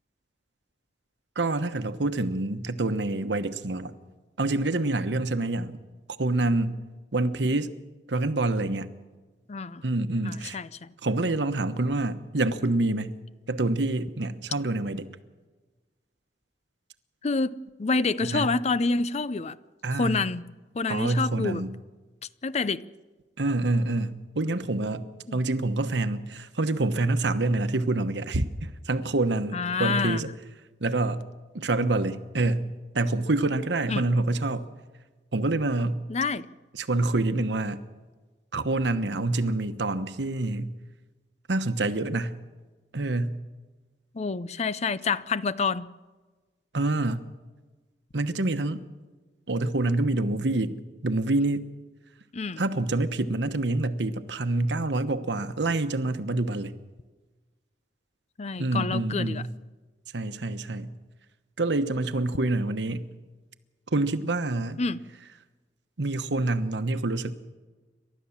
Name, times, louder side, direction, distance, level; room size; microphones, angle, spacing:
voice 1, 1.4-3.9 4.4-5.7 6.1-6.8 7.1-7.7 8.1-8.9 9.8-10.6 11.0-13.2 13.5-15.1 18.2-18.5 19.8-20.2 20.9-21.7 23.4-30.3 30.8-31.2 31.5-32.7 32.9-34.7 35.3-36.0 36.7-37.8 38.5-40.7 41.5-42.4 42.9-43.4 46.7-47.3 48.1-48.8 49.5-51.7 52.6-56.7 58.6-59.5 60.1-60.9 61.6-63.1 63.9-64.8 66.0-67.3, right 2 dB, 90° right, 1.1 m, -27 dB
voice 2, 9.5-9.8 10.2-10.9 17.2-19.6 20.0-20.5 20.7-21.6 22.4-22.8 25.3-25.4 29.5-30.3 33.9-34.1 36.1-36.5 44.1-45.9 52.3-52.6 58.4-59.4 64.8-65.0, left 4 dB, 40° left, 0.6 m, -28 dB
29.0 x 13.0 x 7.2 m
head